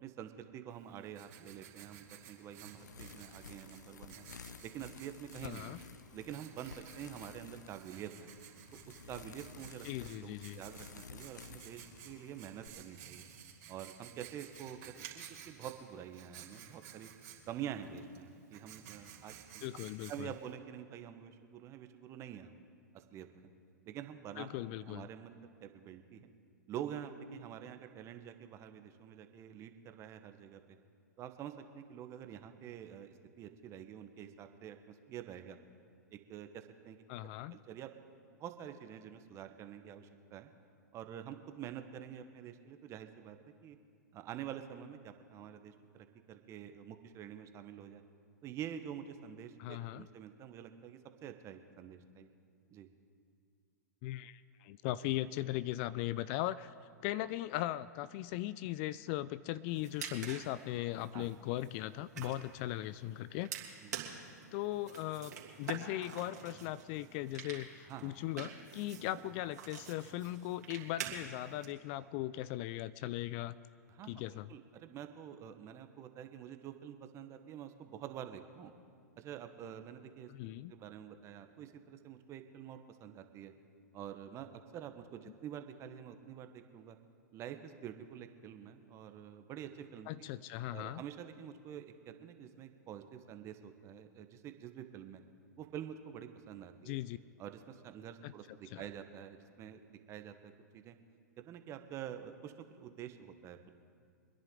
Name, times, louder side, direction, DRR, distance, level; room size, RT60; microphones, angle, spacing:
voice 1, 0.0-4.2 4.6-5.8 6.1-8.3 8.7-13.3 13.7-14.8 15.1-17.1 17.5-19.6 20.1-22.6 22.9-23.3 23.8-24.5 24.8-26.3 26.7-30.6 31.2-35.6 36.1-37.0 37.5-37.9 38.4-40.5 40.9-43.4 43.6-43.8 44.1-48.0 48.4-52.3 52.7-52.9 61.1-61.3 63.8-64.0 67.9-68.1 73.9-78.7 79.2-80.3 80.7-83.5 83.9-87.0 87.3-90.3 90.7-95.2 95.6-97.0 97.4-100.9 101.4-103.7, right 9 dB, 30° right, 8 dB, 1.1 m, -47 dB
Writing, 0.7-20.5, right 9 dB, 45° right, 3.4 m, -55 dB
sound 1, 2.8-12.7, left 6 dB, 80° left, 0.6 m, -53 dB
voice 2, 5.4-5.8 9.8-10.6 19.6-20.3 24.4-25.1 37.1-37.6 49.6-50.0 54.0-56.7 57.0-63.5 64.5-73.6 74.1-74.5 80.3-80.7 90.1-91.0 96.9-97.2 98.2-98.3 98.7-98.8, left 15 dB, 40° left, 17 dB, 0.4 m, -39 dB
Glasses casing, 59.7-71.6, right 7 dB, 75° right, 2.9 m, -47 dB
25.5 x 10.5 x 3.8 m, 2.2 s
hypercardioid pair, 115°, 9 cm